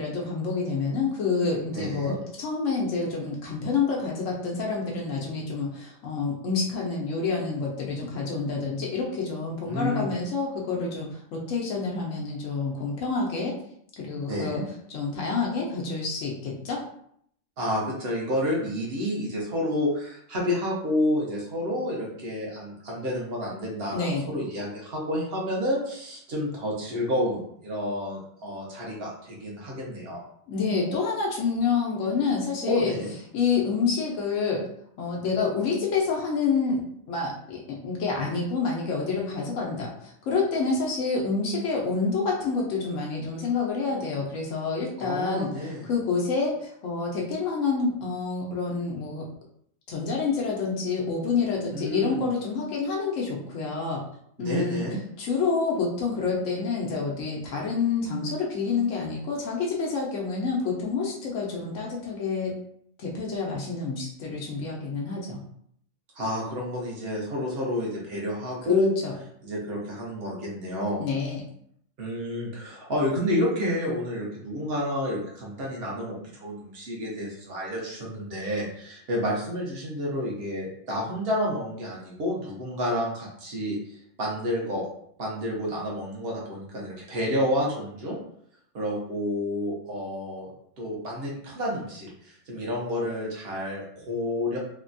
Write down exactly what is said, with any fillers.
또 반복이 되면은 그 인제 뭐 네. 처음에 인제 좀 간편한 걸 가져갔던 사람들은 나중에 좀 어 음식하는 요리하는 것들을 좀 가져온다든지 이렇게 좀 번갈아 음. 가면서 그거를 좀 로테이션을 하면은 좀 공평하게 그리고 그 네. 좀 다양하게 가져올 수 있겠죠? 아 그쵸. 이거를 미리 이제 서로 합의하고 이제 서로 이렇게 "안 안 되는 건 안 된다."라고 네. 서로 이야기하고 하면은 좀 더 즐거운 이런 어 자리가 되긴 하겠네요. 네. 또 하나 중요한 거는 어 사실 네. 이 음식을 어 내가 우리 집에서 하는 막 이 이 게 아니고 만약에 어디를 가져간다. 그럴 때는 사실 음식의 온도 같은 것도 좀 많이 좀 생각을 해야 돼요. 그래서 아 일단 네. 그곳에 어 데필 만한 어 그런 뭐 전자레인지라든지 오븐이라든지 이런 음. 거를 좀 확인하는 게 좋고요. 음 네네. 주로 보통 그럴 때는 인제 어디 다른 장소를 빌리는 게 아니고 자기 집에서 할 경우에는 보통 호스트가 좀 따뜻하게 데펴 줘야 맛있는 음식들을 준비하기는 하죠. 아 그런 거는 이제 서로서로 이제 배려하고 그렇죠. 이제 그렇게 하는 거겠네요. 네. 음. 아 근데 이렇게 오늘 이렇게 누군가랑 이렇게 간단히 나눠 먹기 좋은 음식에 대해서 좀 알려주셨는데 예 말씀해 주신 대로 이게 나 혼자만 먹는 게 아니고 누군가랑 같이 만들거 만들고 나눠 먹는 거다 보니깐 이렇게 배려와 존중 그러고 어 또 맞는 편한 음식 좀 이런 거를 잘 고려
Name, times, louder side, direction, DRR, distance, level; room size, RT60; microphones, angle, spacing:
voice 1, 0.0-13.5 14.0-14.6 14.9-16.8 23.9-24.4 30.5-32.9 33.3-34.6 35.0-36.8 37.1-45.5 45.9-49.3 49.9-54.0 54.4-54.8 55.2-62.6 63.0-65.4 68.7-69.1 71.0-71.4, left 4 dB, 90° left, -2 dB, 1.0 m, -28 dB
voice 2, 1.7-2.1 9.7-10.1 14.3-14.6 17.6-30.2 32.7-33.1 45.0-45.9 51.7-52.2 54.4-55.0 66.1-68.9 69.4-71.0 72.0-84.9 85.2-88.2 88.7-94.6, left 1 dB, 55° right, -3 dB, 1.1 m, -29 dB
3.3 x 2.2 x 2.5 m, 0.67 s
omnidirectional pair, 1.3 m